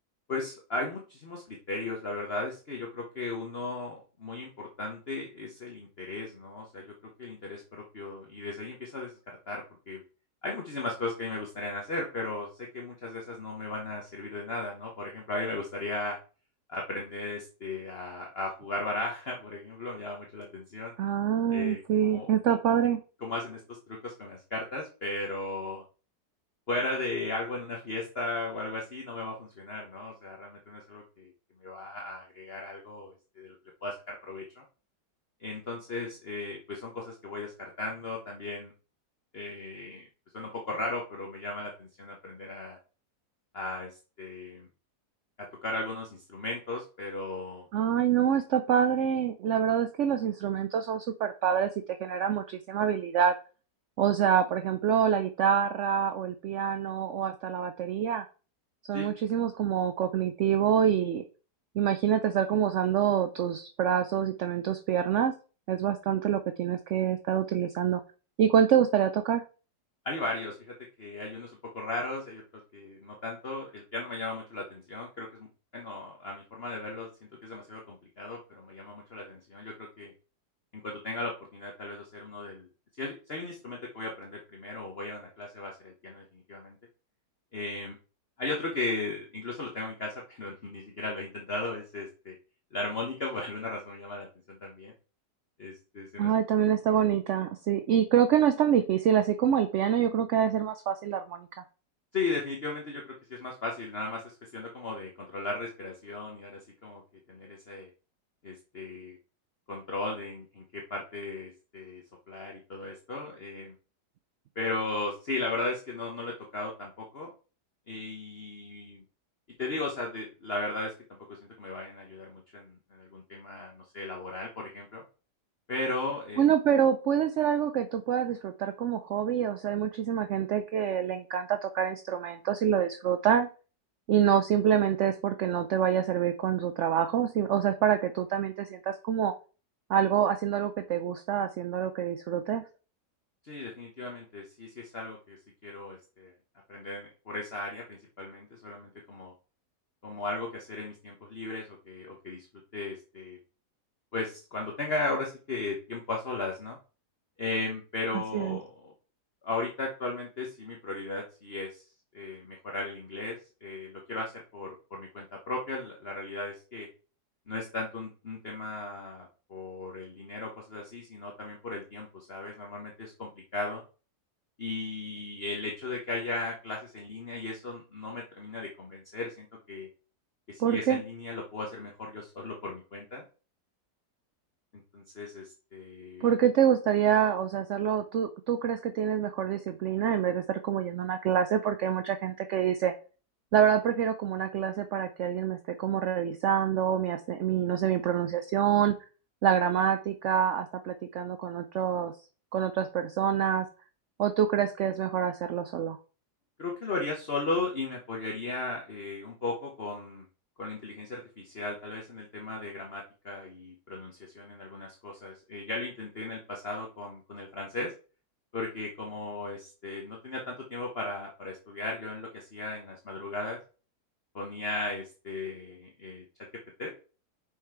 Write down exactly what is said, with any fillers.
Pues, hay muchísimos criterios. La verdad es que yo creo que uno muy importante es el interés, ¿no? O sea, yo creo que el interés propio, y desde ahí empiezo a descartar, porque hay muchísimas cosas que a mí me gustarían hacer, pero sé que muchas de esas no me van a servir de nada, ¿no? Por ejemplo, a mí me gustaría aprender, este, a a jugar baraja, por ejemplo, me llama mucho la atención, Ah, eh, sí, cómo está cómo padre. cómo hacen estos trucos con las cartas, pero fuera de algo en una fiesta o algo así, no me va a funcionar, ¿no? O sea, realmente no es algo que que me va a agregar algo, este, de lo que le pueda sacar provecho. Entonces, eh, pues, son cosas que voy descartando. También, eh, pues, suena un poco raro, pero me llama la atención aprender a a, este, a tocar algunos instrumentos, pero Ay, no, está padre. La verdad es que los instrumentos son superpadres y te generan muchísima habilidad. O sea, por ejemplo, la guitarra o el piano o hasta la batería, son sí, muchísimos como cognitivo y imagínate estar como usando tus brazos y también tus piernas, es bastante lo que tienes que estar utilizando. ¿Y cuál te gustaría tocar? hay varios. Fíjate que hay unos un poco raros, hay otros que no tanto. El piano me llama mucho la atención. Creo que es, bueno, a mi forma de verlo, siento que es demasiado complicado, pero me llama mucho la atención. Yo creo que en cuanto tenga la oportunidad, tal vez hacer uno del si hay si hay un instrumento que voy a aprender primero o voy a una clase, va a ser el piano definitivamente. Em, Hay otro que incluso lo tengo en casa, pero ni siquiera lo he intentado, es, este, la armónica, por alguna razón me llama la atención también. Este, se me hace Ay, también está bonita, sí. Y creo que no es tan difícil, así como el piano, yo creo que ha de ser más fácil la armónica. Sí, definitivamente yo creo que sí es más fácil, nada más es cuestión de como de controlar respiración y ahora sí como que tener ese, este, control de en en qué parte, este, soplar y todo esto, eh, pero sí, la verdad es que no no lo he tocado tampoco, y y te digo, o sea, de la verdad es que tampoco siento que me vayan a ayudar mucho en en algún tema, no sé, laboral, por ejemplo, pero, eh Bueno, pero puede ser algo que tú puedas disfrutar como hobby, o sea, hay muchísima gente que le encanta tocar instrumentos y lo disfruta, y no simplemente es porque no te vaya a servir con su trabajo, sí, o sea, es para que tú también te sientas como algo haciendo algo que te gusta, haciendo algo que disfrutes. sí, definitivamente, sí, sí es algo que sí quiero, este, aprender por esa área principalmente, solamente como como algo que hacer en mis tiempos libres o que o que disfrute, este, pues, cuando tenga ahora sí que tiempo a solas, ¿no? Em, Así es. pero ahorita actualmente sí mi prioridad sí es, eh, mejorar el inglés, eh, lo quiero hacer por por mi cuenta propia. La la realidad es que no es tanto un un tema por el dinero o cosas así, sino también por el tiempo, ¿sabes? Normalmente es complicado y el hecho de que haya clases en línea y eso no me termina de convencer. Siento que que si ¿Por es en qué? línea lo puedo hacer mejor yo solo por mi cuenta. Entonces, ¿Por este, qué te gustaría, o sea, hacerlo? ¿Tú tú crees que tienes mejor disciplina en vez de estar como yendo a una clase? Porque hay mucha gente que dice: "La verdad prefiero como una clase para que alguien me esté como revisando mi ace mi, no sé, mi pronunciación, la gramática, hasta platicando con otros con otras personas", ¿o tú crees que es mejor hacerlo solo? creo que lo haría solo y me apoyaría, eh, un poco con con la inteligencia artificial, tal vez en el tema de gramática y pronunciación en algunas cosas. Eh, ya lo intenté en el pasado con con el francés, porque como, este, no tenía tanto tiempo para para estudiar, yo en lo que hacía en las madrugadas ponía, este, eh, ChatGPT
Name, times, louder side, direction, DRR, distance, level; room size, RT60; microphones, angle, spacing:
voice 1, 0.3-10.0 10.4-16.2 16.7-20.9 21.5-22.3 23.2-25.8 26.7-31.3 31.6-33.5 33.8-34.6 35.4-38.7 39.3-40.1 40.3-42.8 43.5-44.7 45.4-47.7 58.9-59.1 70.0-72.4 72.7-77.1 77.4-80.1 80.7-82.7 83.0-86.8 87.5-87.9 88.4-92.4 92.7-94.9 95.6-96.3 102.1-107.0 107.3-107.9 108.4-109.2 109.7-113.7 114.5-117.3 117.9-119.0 119.6-120.9 121.3-125.0 125.7-126.4 143.4-145.4 145.6-146.3 146.7-149.3 150.0-152.5 152.7-153.4 154.1-156.8 157.4-158.9 159.4-161.8 162.1-166.9 167.5-173.8 174.6-179.9 180.5-183.2 184.7-186.3 206.6-210.2 210.6-217.9 218.5-223.6 224.3-226.2 226.8-226.9, left 2 dB, 40° left, 0 dB, 1.2 m, -36 dB
voice 2, 21.0-23.0 47.7-53.3 54.0-58.2 58.9-61.2 61.7-65.3 65.7-68.0 68.4-69.4 96.2-101.5 126.4-133.5 134.1-139.3 139.9-142.6 158.1-158.6 180.6-181.0 186.2-192.9 193.5-198.9 199.4-202.1 202.5-203.7 204.2-206.0, right 9 dB, 70° right, 9 dB, 0.7 m, -26 dB
6.5 x 5.6 x 4.6 m, 0.36 s
omnidirectional pair, 1.8 m